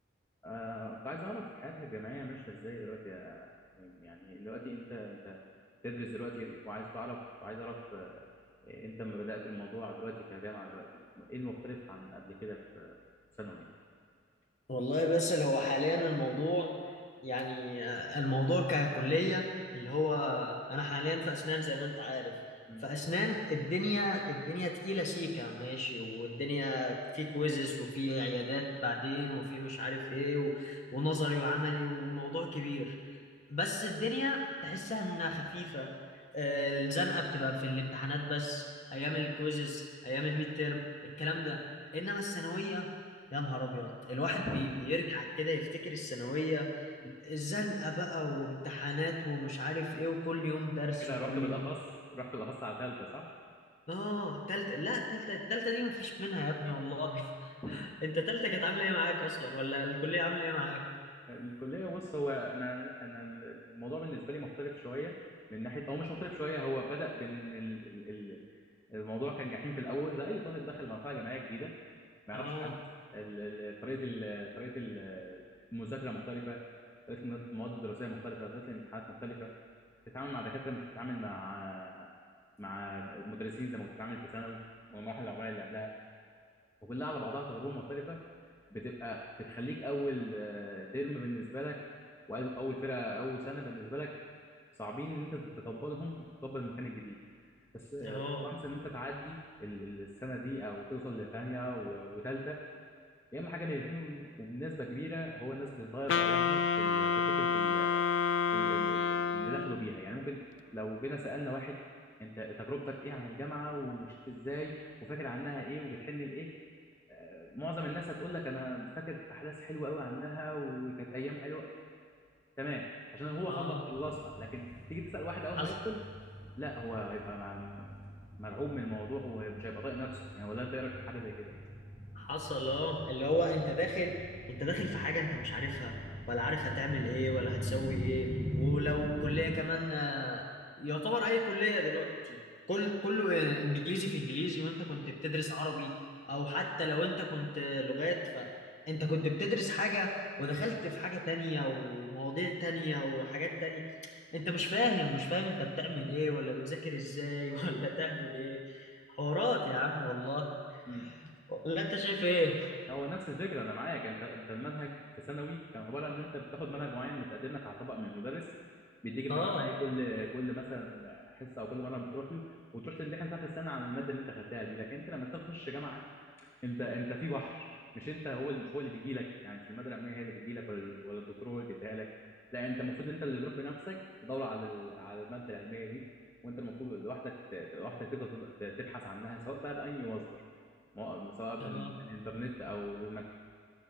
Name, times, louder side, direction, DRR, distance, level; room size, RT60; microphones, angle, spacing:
voice 1, 0.4-3.5 3.8-5.4 5.8-8.2 8.6-13.0 13.4-13.7 22.7-22.8 44.5-44.7 47.0-47.1 51.0-51.8 52.1-53.3 57.6-57.8 61.3-65.1 65.5-68.4 68.9-71.7 72.3-72.8 73.1-75.4 75.7-76.6 77.1-79.5 80.1-82.1 82.6-84.6 84.9-86.0 86.8-88.2 88.7-91.8 92.3-94.1 94.8-97.2 97.7-102.6 103.3-108.0 108.5-111.8 112.2-116.5 117.1-121.7 122.6-126.0 126.6-128.0 128.4-131.5 160.9-161.1 162.9-168.4 169.0-172.4 172.7-176.0 176.4-177.7 177.9-182.1 182.5-186.1 186.4-190.4 190.9-193.3, equal, 15° left, -2 dB, 0.7 m, -40 dB
voice 2, 14.7-16.7 17.2-19.5 19.7-22.3 22.8-32.9 33.5-35.9 36.3-38.6 38.9-41.6 41.9-42.9 43.3-46.9 47.2-51.6 53.9-60.8 72.3-72.7 98.0-98.5 123.5-123.8 125.6-125.7 132.1-136.0 136.3-138.3 138.6-140.4 140.8-142.4 142.7-145.9 146.2-148.5 148.9-162.7 169.3-169.7 191.6-191.9, left 1 dB, 40° left, 1 dB, 1.1 m, -34 dB
Wind instrument woodwind instrument, 106.1-109.9, left 6 dB, 70° left, 0.3 m, -29 dB
sound 1, 123.9-139.6, equal, 45° right, 2.0 m, -41 dB
10.5 x 6.4 x 7.2 m, 2.1 s
head